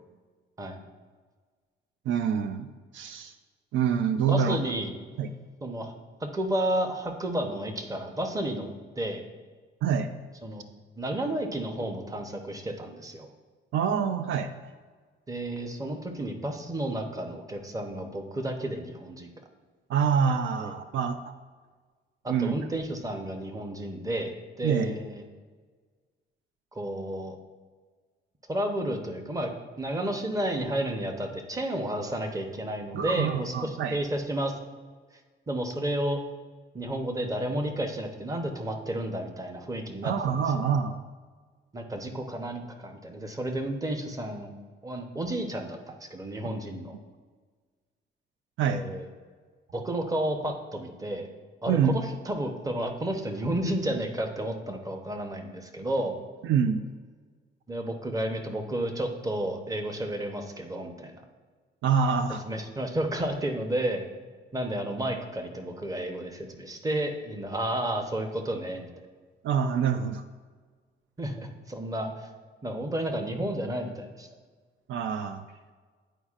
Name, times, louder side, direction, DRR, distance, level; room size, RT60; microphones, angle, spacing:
voice 1, 2.1-2.7 2.9-3.3 3.7-4.6 5.2-5.3 9.8-10.1 13.7-14.5 19.9-21.2 22.3-22.5 24.6-25.0 32.9-34.0 40.0-40.9 48.6-48.8 51.7-52.0 56.4-56.8 61.8-62.4 69.4-70.2 74.9-75.4, right 7 dB, 75° right, 9 dB, 0.4 m, -26 dB
voice 2, 4.3-4.9 5.6-5.9 6.2-8.7 9.0-9.2 10.4-10.6 11.0-13.3 15.3-19.3 20.6-20.7 22.2-25.2 26.7-27.4 28.5-29.5 29.8-34.5 35.5-36.2 36.7-40.4 41.7-44.5 44.8-47.0 48.7-49.1 49.7-51.3 51.6-56.2 57.7-61.2 62.5-64.0 64.5-68.9 71.2-72.3 72.6-74.3, right 1 dB, 15° right, 5 dB, 0.8 m, -31 dB
10.0 x 4.4 x 2.4 m, 1.5 s
cardioid pair, 90°, 20 cm